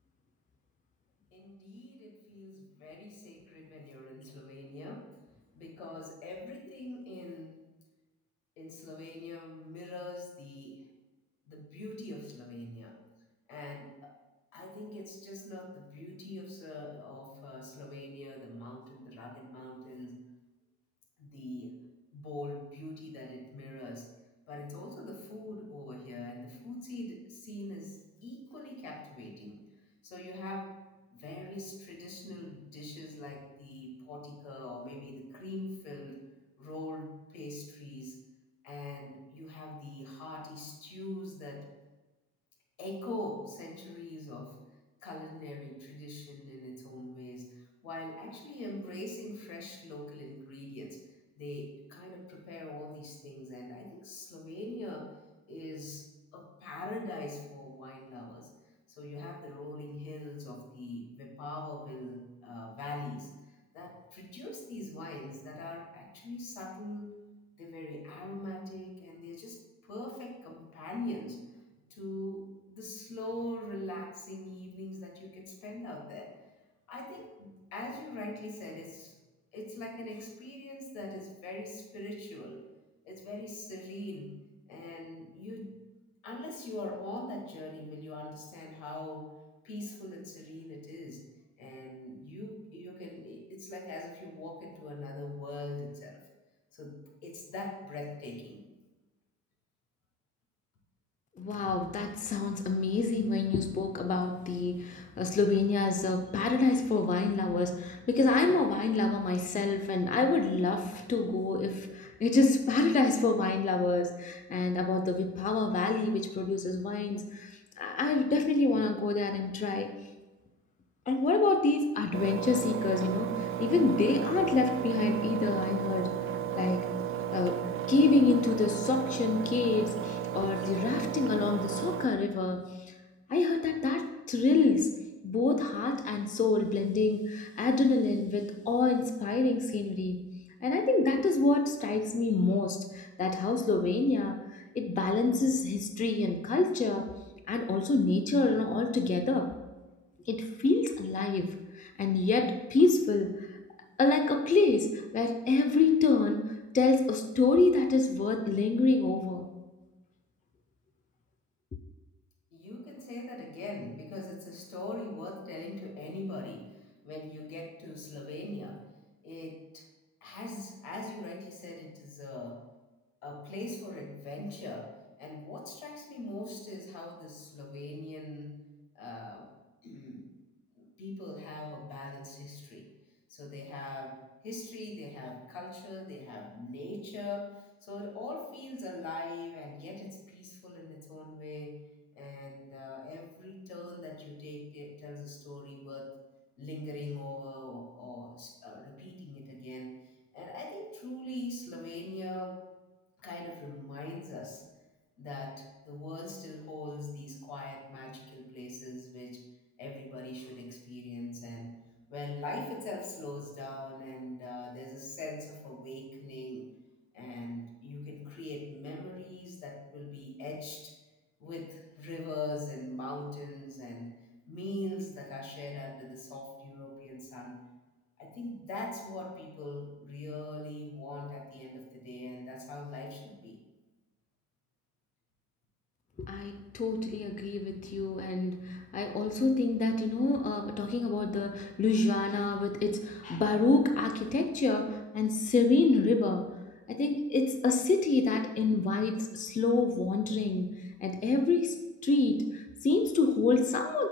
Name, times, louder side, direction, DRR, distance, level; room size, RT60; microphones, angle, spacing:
voice 1, 1.3-5.0 5.5-7.6 8.6-10.8 11.5-12.9 13.5-14.1 14.5-20.1 21.2-21.7 22.1-24.1 24.5-29.6 30.0-30.7 31.1-36.2 36.6-38.2 38.6-41.6 42.8-44.5 45.0-51.0 51.3-55.1 55.5-56.1 56.3-58.5 58.9-67.1 67.6-69.6 69.8-71.4 71.9-76.3 76.9-79.1 79.5-82.6 83.0-84.3 84.7-85.8 86.2-89.3 89.6-91.2 91.6-96.2 96.7-98.6 162.5-168.8 169.2-169.9 170.2-172.6 173.2-174.9 175.2-178.5 178.9-179.5 179.8-180.3 180.7-182.9 183.3-184.1 184.4-191.7 192.1-196.1 196.6-202.5 203.2-204.6 205.2-209.4 209.8-211.7 212.1-216.6 217.1-220.9 221.4-224.1 224.5-227.6 228.2-233.6, left 2 dB, 70° left, 1 dB, 1.5 m, -42 dB
voice 2, 101.4-117.5 117.8-119.9 121.1-126.3 126.5-127.0 127.3-127.6 127.9-132.8 133.3-134.9 135.2-140.2 140.6-147.1 147.5-149.5 150.3-153.5 154.0-159.5 236.2-246.5 246.9-254.1, left 3 dB, 20° left, 6 dB, 0.6 m, -27 dB
Engine, 122.1-132.1, right 10 dB, 30° right, 0.5 m, -34 dB
11.5 x 5.9 x 2.2 m, 1.2 s
figure-of-eight pair, 45°, 44 cm